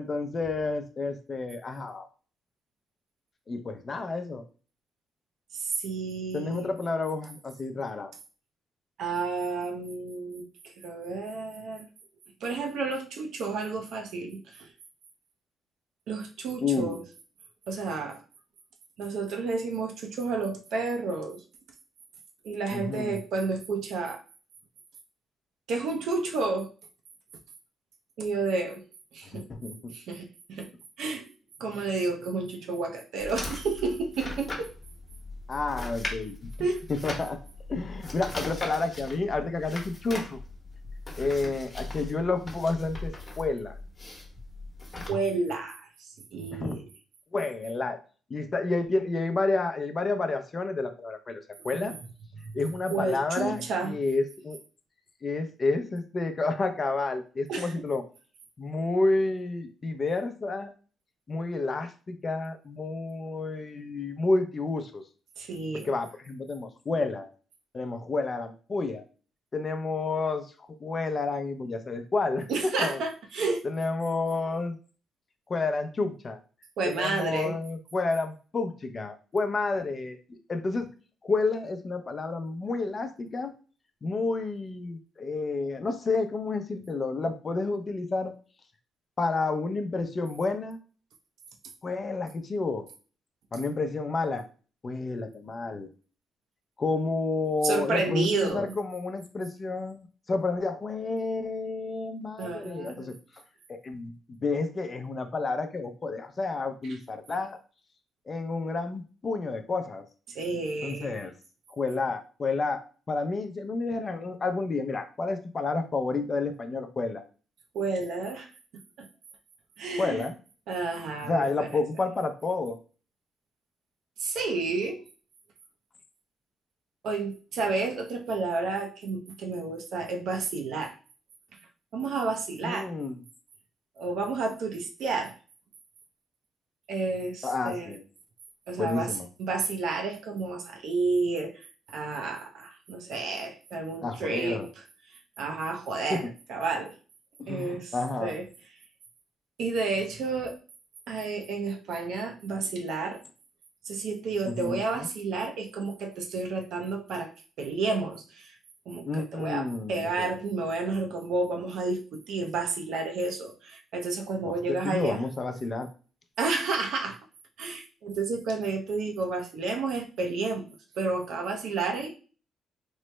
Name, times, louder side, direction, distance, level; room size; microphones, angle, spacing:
voice 1, 0.0-2.1 3.5-4.4 6.3-8.1 16.6-17.0 22.7-23.2 29.3-29.9 35.5-36.4 36.9-37.4 37.7-40.4 41.2-43.7 46.5-46.8 47.3-48.0 48.3-51.9 52.5-54.6 55.2-58.0 58.6-60.7 61.3-65.0 65.7-67.3 67.7-69.1 69.5-70.5 70.8-73.0 73.6-74.8 75.5-76.4 76.8-80.2 80.5-80.9 81.2-83.5 84.0-88.3 89.2-90.8 91.8-92.9 93.5-94.4 94.8-95.9 96.8-103.1 103.7-107.6 108.3-110.0 110.8-111.3 111.7-117.2 120.0-120.3 121.2-122.8 132.6-133.2 137.4-138.0 138.8-139.3 144.0-144.7 146.1-146.3 147.4-148.4 154.5-155.1 159.0-160.3 164.4-165.9, left 3 dB, 35° left, 0.5 m, -30 dB
voice 2, 5.5-6.7 9.0-11.9 12.4-14.7 16.1-17.0 17.7-18.2 19.0-21.4 22.4-24.2 25.7-26.7 28.2-28.8 29.1-29.4 29.8-30.7 31.0-31.3 31.6-34.7 36.6-36.9 45.1-46.9 51.7-52.0 52.4-52.6 52.9-54.0 57.5-57.9 65.4-65.9 72.5-73.6 76.8-77.6 97.6-98.8 102.4-103.1 110.3-111.2 117.7-118.5 119.0-119.1 119.8-120.2 120.7-121.8 124.2-125.0 127.0-131.0 131.9-133.0 134.0-135.3 136.9-137.9 138.7-144.6 145.1-146.9 147.5-148.5 149.6-150.6 151.1-153.2 153.8-157.3 157.6-158.6 158.9-165.2 166.4-167.2 167.6-170.7 171.0-172.1, right 3 dB, 75° right, 0.5 m, -31 dB
sound 1, 33.2-45.1, left 2 dB, 20° left, 1.0 m, -39 dB
3.1 x 2.0 x 3.2 m
cardioid pair, 90°, 0 cm